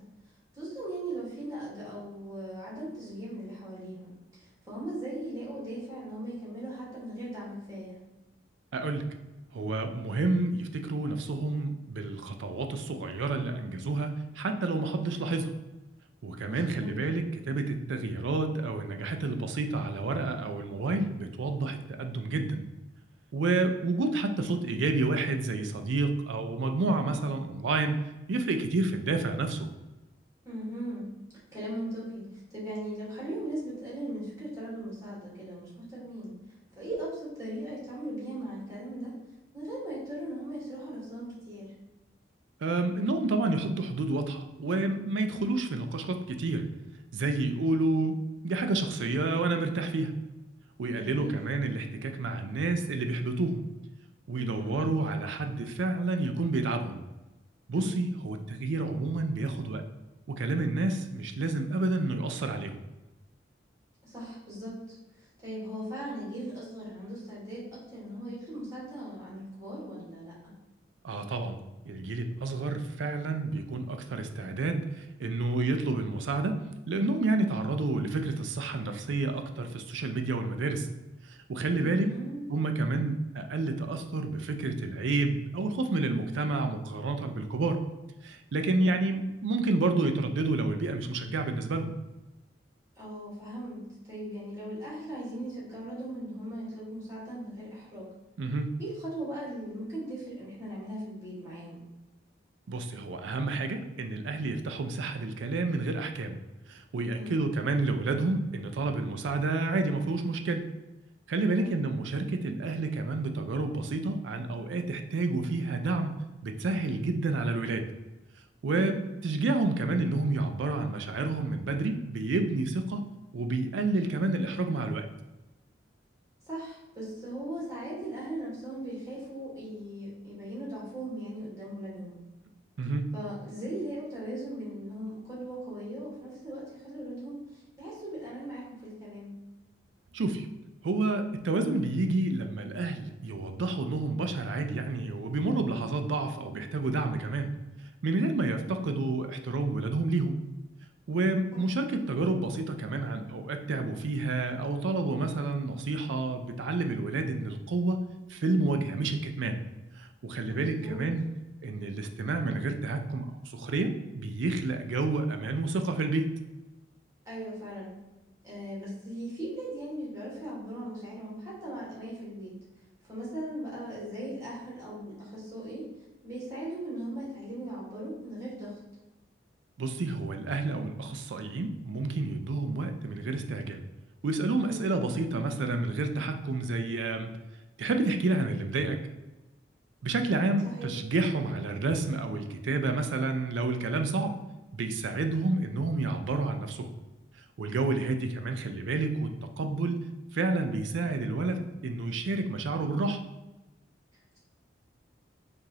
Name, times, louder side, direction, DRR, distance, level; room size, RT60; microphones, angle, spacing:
voice 1, 0.5-8.0 16.4-16.9 30.4-31.1 31.5-36.3 36.8-39.1 39.5-41.7 45.3-45.6 50.9-51.3 54.3-54.8 57.7-58.0 64.0-65.0 65.4-67.7 67.9-70.5 81.8-82.6 93.0-93.8 94.1-98.1 98.8-101.8 107.1-107.4 111.4-111.8 118.7-119.0 126.5-132.2 133.1-139.3 151.5-151.6 160.5-161.0 167.2-167.9 168.4-172.5 173.0-175.8 176.2-178.8 184.6-184.9 190.6-190.9, right 1 dB, 15° right, -7 dB, 1.4 m, -39 dB
voice 2, 8.7-9.1 9.5-15.6 16.2-22.6 23.3-28.0 28.3-29.7 42.6-46.7 47.1-50.2 50.8-53.6 54.3-57.0 57.7-59.8 60.3-62.8 71.0-71.6 71.9-76.6 76.9-80.9 81.3-82.1 82.5-87.8 88.2-92.0 98.4-98.8 102.7-106.4 106.7-110.7 111.3-116.2 116.4-117.9 118.6-119.0 119.2-123.0 123.3-125.1 132.8-133.1 140.1-140.5 140.8-147.5 148.0-150.4 151.1-158.0 158.3-159.6 159.9-161.2 161.6-163.3 163.5-166.3 179.8-183.8 184.2-187.3 187.8-189.0 190.0-194.4 194.7-196.9 197.6-200.0 200.3-203.2, right 3 dB, 80° right, 6 dB, 0.4 m, -30 dB
4.7 x 2.5 x 2.8 m, 1.0 s
head